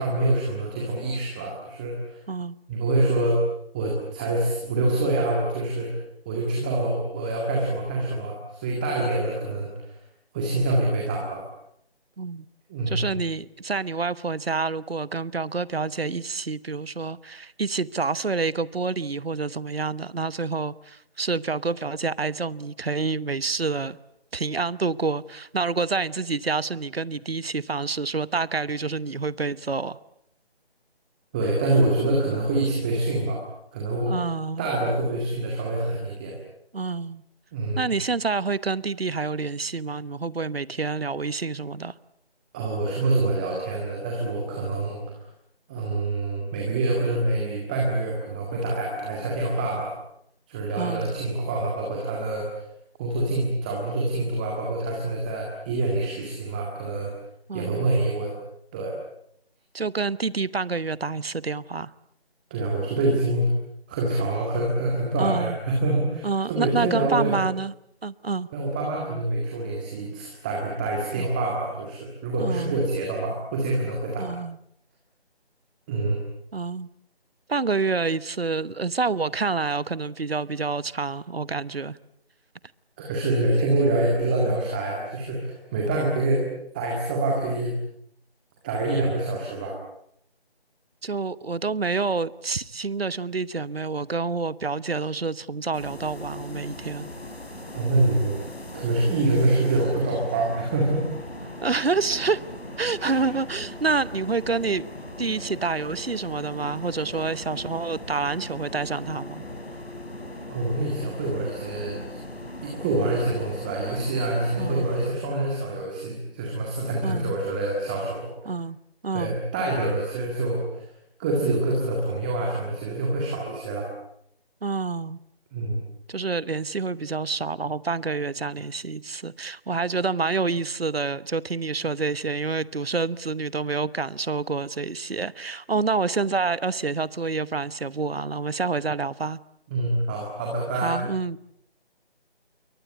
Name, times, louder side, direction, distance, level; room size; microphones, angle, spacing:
voice 1, 0.0-2.2 2.7-3.4 3.7-6.0 6.3-9.9 10.3-11.5 12.7-13.1 31.3-33.4 33.7-34.2 34.6-36.4 37.5-37.9 42.5-45.0 45.7-49.9 50.5-52.6 53.0-57.1 57.5-58.4 58.7-59.0 62.5-63.5 63.9-67.4 68.5-74.3 75.9-76.2 83.0-86.4 86.7-87.8 88.6-89.8 97.7-98.4 98.7-101.1 101.4-101.6 103.0-103.2 110.5-112.0 112.6-118.3 119.1-120.9 121.2-123.9 125.5-125.8 139.7-141.0, right 2 dB, 10° right, 1.9 m, -26 dB
voice 2, 12.9-24.0 24.3-30.0 34.1-34.7 36.7-37.2 37.8-41.9 50.8-51.2 57.5-57.9 59.7-61.9 65.2-65.6 66.2-67.7 68.0-68.5 71.2-71.3 72.4-72.8 74.2-74.6 76.5-76.9 77.5-82.0 91.0-97.1 101.6-102.4 102.8-104.8 105.2-109.4 114.6-114.9 117.0-117.4 118.5-118.8 119.0-119.4 124.6-125.2 126.1-139.4 140.8-141.4, right 4 dB, 65° right, 1.1 m, -28 dB
sound 1, 95.7-115.1, left 1 dB, 75° left, 6.5 m, -39 dB
28.0 x 23.5 x 8.4 m
figure-of-eight pair, 160°, 32 cm